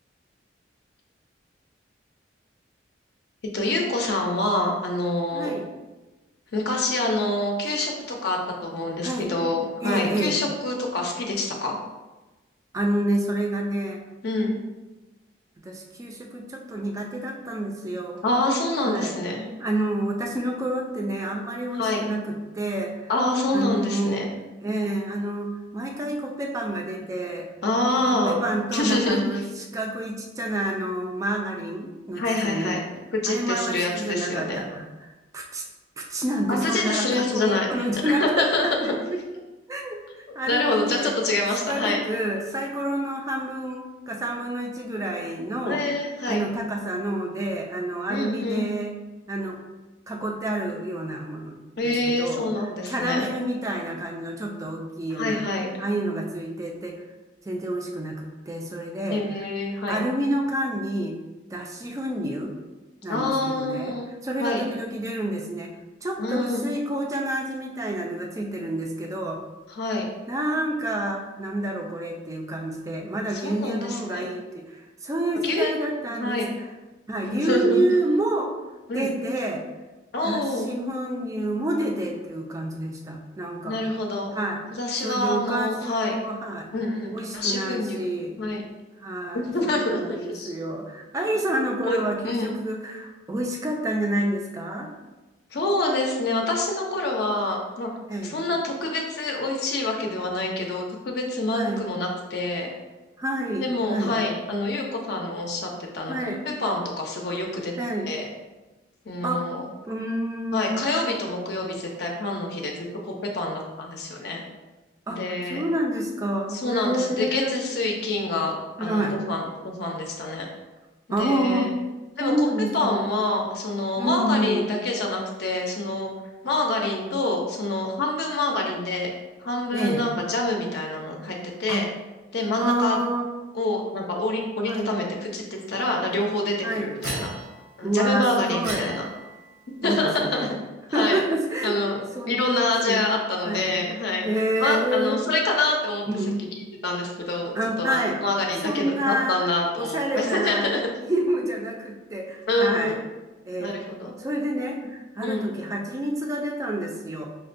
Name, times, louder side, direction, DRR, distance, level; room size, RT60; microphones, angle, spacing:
voice 1, 3.5-5.5 6.5-7.9 8.2-11.8 14.2-14.6 18.2-19.4 21.7-22.0 23.1-24.3 27.6-28.4 28.7-29.2 32.2-32.8 33.2-34.6 36.5-37.7 38.1-38.9 40.5-42.0 45.6-46.4 48.1-48.7 51.8-53.3 55.2-55.7 59.1-60.0 63.1-64.1 64.4-64.6 66.2-66.6 69.7-70.1 73.3-74.3 75.4-75.7 76.2-76.5 77.3-77.8 78.9-79.1 80.1-80.7 83.6-84.3 84.8-86.1 86.7-88.0 88.4-88.6 89.3-90.0 90.3-90.5 91.8-92.0 92.2-92.5 95.5-97.9 98.2-102.7 103.6-106.1 106.6-107.7 108.1-108.3 109.1-109.6 110.5-114.4 115.1-115.6 116.5-120.5 121.1-121.7 122.2-122.5 122.7-126.1 126.4-129.1 129.4-131.8 132.3-133.0 133.5-137.3 137.8-139.0 139.8-140.5 140.9-141.2 141.6-144.3 144.6-146.0 146.5-150.8 152.5-153.0 153.6-154.1 155.2-155.4, left 2 dB, 60° left, 0 dB, 0.5 m, -26 dB
voice 2, 5.3-5.7 9.0-9.3 9.8-10.4 12.7-14.0 15.6-18.2 18.8-19.1 19.6-23.1 23.5-24.3 24.6-27.5 28.0-32.8 33.3-35.6 36.0-39.2 39.7-41.1 41.7-45.8 46.3-48.9 49.3-49.6 50.1-51.6 51.8-52.5 52.9-55.4 55.8-56.9 57.5-59.2 59.9-61.2 61.5-62.6 63.0-63.9 64.2-65.8 66.0-69.4 70.3-76.7 77.1-78.5 78.9-79.7 80.2-83.8 84.3-84.6 85.0-86.7 87.0-88.4 89.0-94.9 98.1-98.4 101.5-101.9 103.2-104.2 106.1-106.5 107.8-108.1 109.2-109.4 109.9-111.0 115.1-117.6 118.8-119.2 121.1-121.7 122.2-123.1 124.0-124.7 129.7-130.0 131.7-131.8 132.6-133.3 134.7-135.0 136.6-136.9 137.8-138.9 139.8-140.5 140.9-141.8 142.2-142.4 142.8-143.1 143.4-143.8 144.2-145.2 146.1-146.4 147.5-148.2 148.6-149.4 149.7-150.7 151.0-153.0 153.4-153.8 154.2-157.3, right 1 dB, 15° right, 2 dB, 0.3 m, -28 dB
sound 1, 137.0-137.9 138.6-139.6, right 2 dB, 70° right, 0.9 m, -35 dB
5.4 x 2.2 x 2.5 m, 1.1 s
head